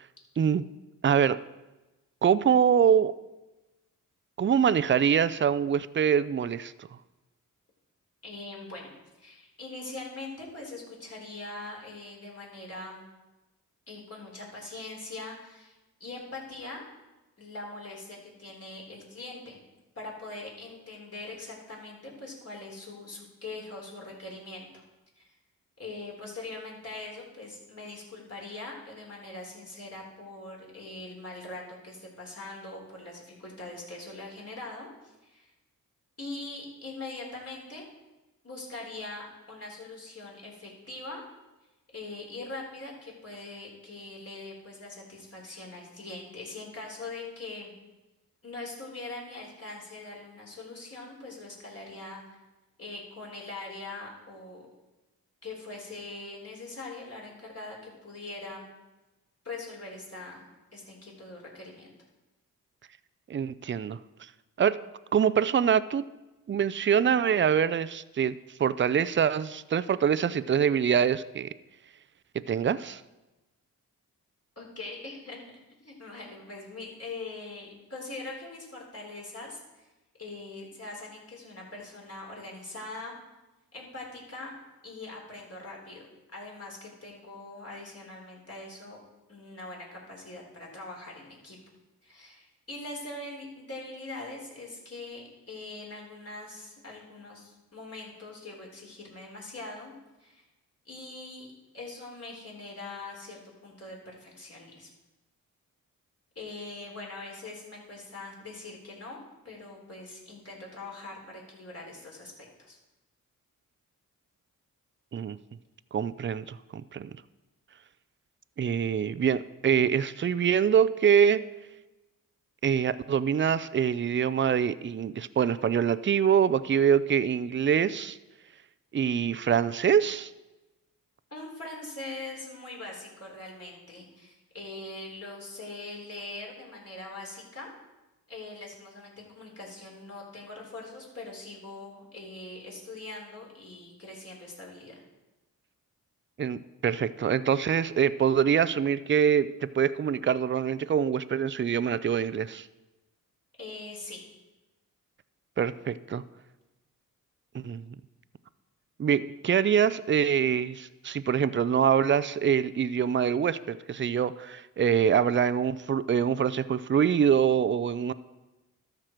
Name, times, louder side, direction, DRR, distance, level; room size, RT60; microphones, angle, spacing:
voice 1, 1.0-1.4 2.2-3.1 4.4-6.7 63.3-64.0 64.6-64.8 65.1-66.0 66.5-71.5 72.5-73.0 115.1-115.4 115.9-117.1 118.6-121.5 122.6-128.2 128.9-130.3 146.4-152.7 155.6-156.2 157.5-157.9 159.0-168.1, right 8 dB, 35° right, 16 dB, 0.4 m, -24 dB
voice 2, 8.2-13.1 13.9-15.8 16.0-16.8 17.4-19.6 20.0-24.7 25.2-25.3 25.8-35.5 36.2-37.8 38.4-41.2 41.9-47.7 48.4-52.4 52.8-54.6 55.4-58.7 59.4-61.9 74.6-75.4 75.8-79.9 80.2-83.2 83.7-84.5 84.8-86.1 86.3-89.0 89.3-91.6 92.0-99.9 100.2-100.5 100.9-101.5 101.7-104.9 106.4-109.2 109.4-112.3 112.6-112.8 131.3-137.7 138.3-144.9 153.6-154.2, left 2 dB, 45° left, -2 dB, 3.8 m, -42 dB
13.0 x 5.9 x 4.5 m, 1.1 s
cardioid pair, 55°, 35 cm